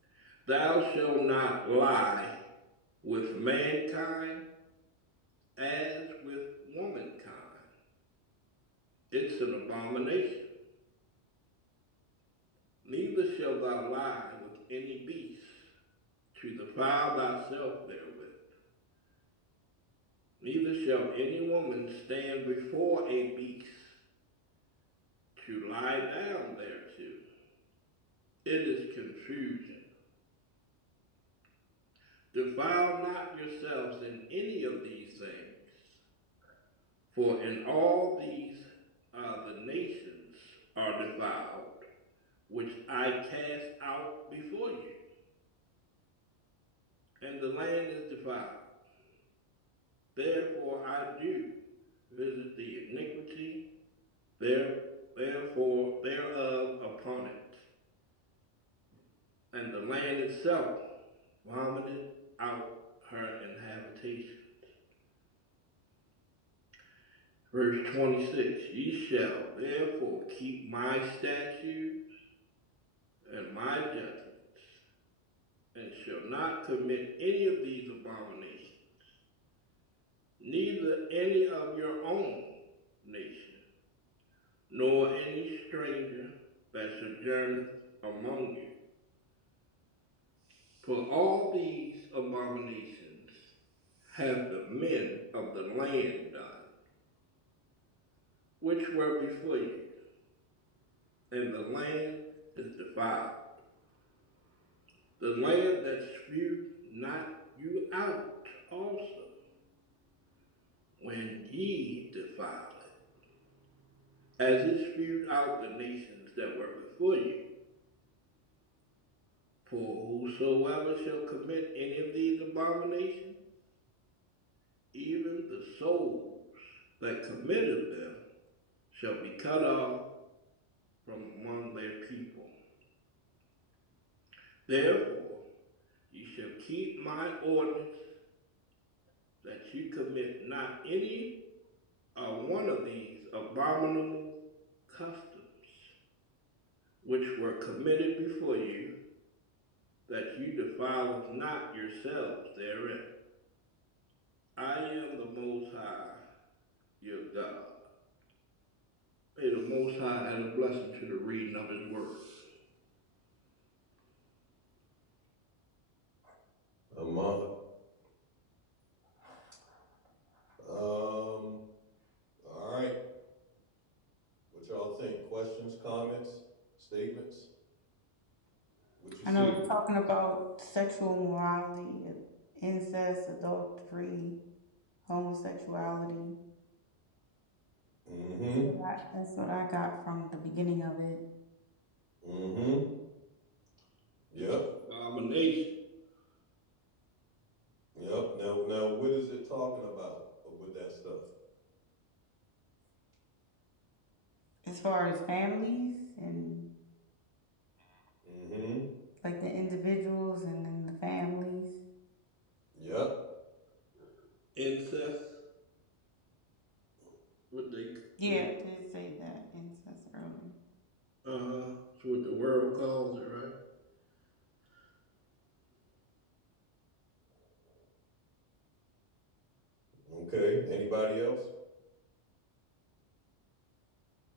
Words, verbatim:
Thou shalt not lie with mankind as with womankind. It's an abomination. Neither shalt thou lie with any beast, to defile thyself therewith. Neither shall any woman stand before a beast, to lie down thereto. It is confusion. Defile not yourselves in any of these things, for in all these uh, the nations are defiled, which I cast out before you. And the land is defiled. Therefore I do visit the iniquity there, therefore thereof upon it. And the land itself vomited out her inhabitations. Verse twenty-six, ye shall therefore keep my statutes and my judgments, and shall not commit any of these abominations, neither any of your own nation, nor any stranger that sojourneth among you. For all these abominations have the men of the land done, which were before you, and the land is defiled. The land that spewed not you out also, when ye defiled it, as it spewed out the nations that were before you. For whosoever shall commit any of these abominations, even the souls that committed them shall be cut off from among their people. Therefore, ye shall keep my ordinance, that you commit not any of one of these abominable customs, which were committed before you, that you defile not yourselves therein. I am the Most High, your God. May the Most High add a blessing to the reading of his word. Amen. Um, all right. What y'all think? Questions, comments, statements? I know we're talking about sexual morality, incest, adultery, homosexuality. Mm-hmm. So that, that's what I got from the beginning of it. Mm-hmm. Yep. Abomination. Yep. Now, now, what is it talking about with that stuff? As far as families and mm-hmm. like the individuals and then the families. Yep. Incest. What they yeah, it did say that incest earlier. Uh huh. That's what the world calls it, right? Okay. Anybody else?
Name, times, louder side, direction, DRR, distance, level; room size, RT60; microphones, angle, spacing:
voice 1, 0.2-2.4 3.0-4.4 5.6-7.5 9.1-10.4 12.9-15.7 16.3-18.3 20.4-23.9 25.4-27.2 28.5-29.8 32.3-35.5 37.1-38.8 39.1-41.7 42.5-44.9 47.2-48.6 50.2-51.4 52.1-53.6 54.4-54.7 55.2-57.6 59.5-60.9 61.4-62.0 62.4-62.6 63.0-64.4 67.5-72.2 73.2-74.1 74.6-74.8 75.7-78.7 80.4-82.6 83.0-83.6 84.7-86.3 86.7-87.6 88.0-88.7 90.8-93.5 94.0-96.6 98.6-99.8 101.3-102.2 102.6-103.3 105.2-107.2 107.6-108.2 108.4-109.3 111.0-112.9 114.4-117.4 119.7-123.3 124.9-128.2 128.9-130.0 131.1-132.5 134.4-135.4 136.1-138.0 139.4-141.3 142.2-144.3 144.9-145.9 147.0-148.9 150.1-153.0 154.6-156.2 157.0-157.7 159.4-162.6 194.4-194.5 194.9-195.7 214.6-215.2 217.5-217.9 218.3-218.5 221.2-221.7 222.0-223.5, right 1 dB, 10° right, -2 dB, 1.8 m, -34 dB
voice 2, 166.9-167.5 169.2-169.8 170.6-171.6 172.4-172.9 174.5-176.4 176.9-177.4 179.0-179.5 188.1-188.7 192.2-192.8 194.3-194.6 197.9-200.2 200.4-201.2 208.2-208.8 212.7-213.1 213.9-214.1 230.1-231.5, right 1 dB, 60° right, -7 dB, 5.1 m, -35 dB
voice 3, 179.2-182.2 182.6-183.6 183.9-184.3 185.1-186.3 188.6-191.2 204.7-206.7 209.2-211.7 218.2-220.5, left 1 dB, 25° left, 0 dB, 1.3 m, -34 dB
16.0 x 6.1 x 5.1 m, 0.95 s
omnidirectional pair, 1.2 m